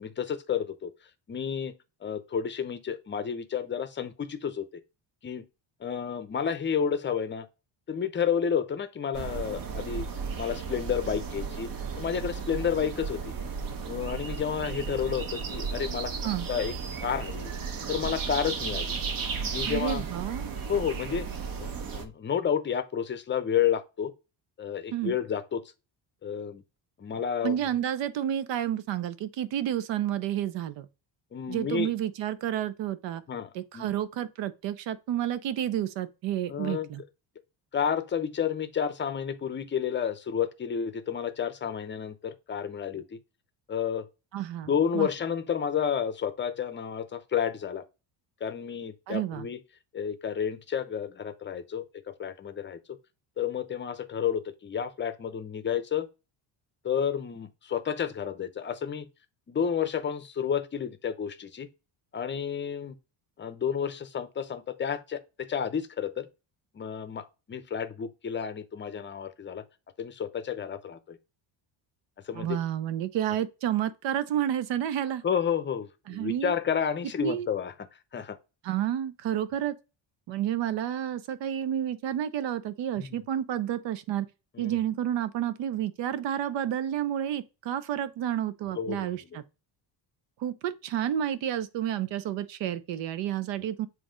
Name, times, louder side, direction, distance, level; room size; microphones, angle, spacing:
voice 1, 0.0-0.9 1.3-1.7 2.0-4.8 5.2-5.4 5.8-7.5 7.9-10.1 10.4-11.7 12.0-13.3 13.9-16.1 16.5-16.7 17.0-17.5 17.9-18.9 19.5-20.0 20.7-21.3 21.6-24.1 24.6-25.6 26.2-26.6 27.0-27.6 31.3-31.9 33.3-33.9 36.5-36.9 37.7-43.2 43.7-44.1 44.7-47.8 48.4-49.6 49.9-51.8 52.2-52.8 53.4-56.1 56.8-59.1 59.5-61.7 62.1-63.0 63.4-66.3 66.7-69.6 70.0-71.2 72.2-72.6 75.2-77.7 78.1-78.4 83.0-83.2 84.5-84.8 88.7-89.4, left 8 dB, 25° left, 0.6 m, -31 dB
sound 1, 9.1-22.0, right 5 dB, 45° right, 1.1 m, -34 dB
voice 2, 19.7-20.6 24.9-25.2 27.4-30.9 31.5-33.2 33.5-37.0 44.3-45.1 49.1-49.5 72.3-75.2 76.1-76.5 77.2-77.5 78.6-79.8 80.3-84.3 84.6-89.4 90.4-93.9, right 11 dB, 65° right, 0.8 m, -30 dB
7.6 x 2.8 x 5.0 m
cardioid pair, 160°, 47 cm